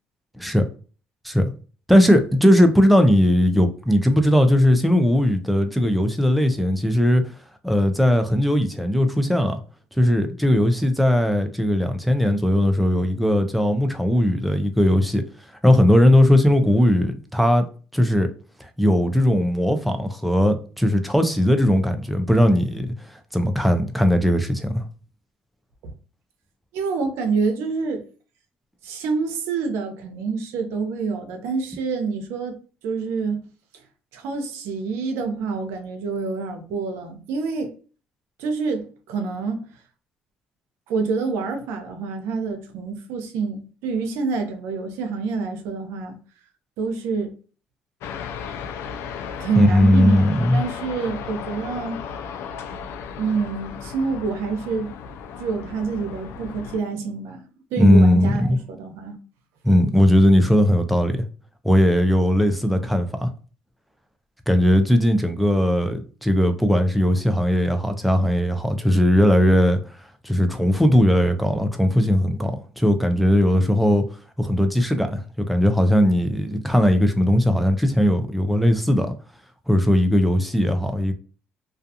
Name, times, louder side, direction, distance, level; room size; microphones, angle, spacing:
voice 1, 1.9-7.2 7.6-9.6 10.0-15.2 15.6-17.7 17.9-18.3 18.8-24.8 49.6-50.6 57.8-58.6 59.6-61.3 61.6-63.3 64.5-69.8 70.2-74.0 74.4-79.1 79.7-81.1, equal, ahead, 0.4 m, -18 dB
voice 2, 26.7-28.0 28.8-32.6 32.8-33.5 34.1-37.7 38.4-39.6 40.9-46.2 46.8-47.3 49.4-52.0 53.2-54.9 55.4-57.4 57.7-59.2, right 4 dB, 80° right, 0.6 m, -27 dB
sound 1, 48.0-56.8, left 7 dB, 75° left, 0.3 m, -35 dB
2.4 x 2.3 x 2.7 m
cardioid pair, 95°, 4 cm